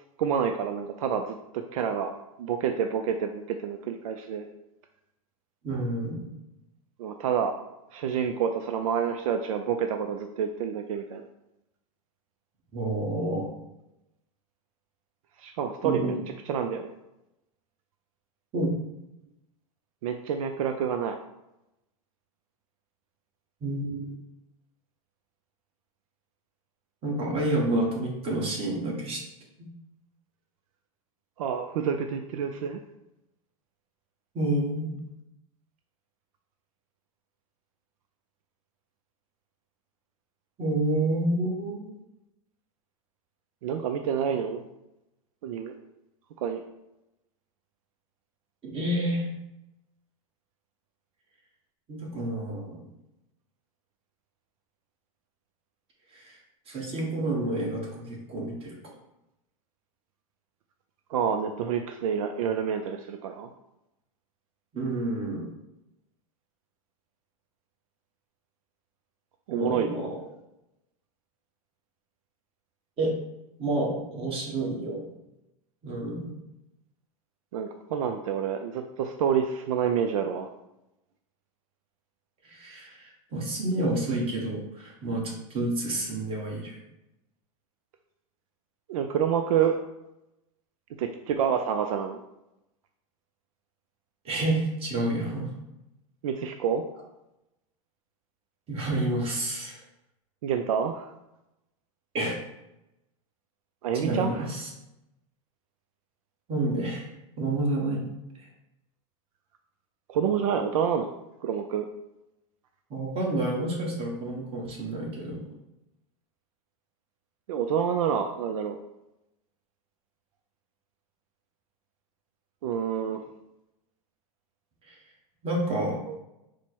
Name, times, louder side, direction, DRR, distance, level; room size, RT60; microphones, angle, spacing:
voice 1, 0.2-4.5 7.0-7.5 7.9-11.3 15.4-16.1 16.5-16.9 20.0-21.2 31.4-32.8 43.6-44.6 45.4-45.7 46.4-46.6 61.1-63.5 69.5-69.9 77.5-80.5 88.9-89.8 91.0-92.2 96.2-96.8 100.4-101.1 103.8-104.4 110.1-111.1 111.4-111.8 117.5-118.8 122.6-123.2 126.1-126.2, right 7 dB, 75° right, 6 dB, 0.4 m, -28 dB
voice 2, 5.6-6.3 12.7-13.5 15.8-16.2 18.5-18.7 23.6-24.1 27.0-29.2 29.6-29.7 34.3-35.0 40.6-41.9 48.6-49.3 51.9-52.9 56.1-56.4 56.7-58.8 64.7-65.5 69.5-70.2 73.0-73.2 73.6-75.1 75.8-76.3 82.4-86.8 94.2-95.5 98.7-99.8 102.1-102.4 103.9-104.7 106.5-107.1 107.4-108.1 112.9-115.5 124.9-125.0 125.4-126.0, right 1 dB, 30° right, -2 dB, 1.3 m, -29 dB
4.3 x 2.1 x 4.4 m, 0.90 s
hypercardioid pair, 120°, 18 cm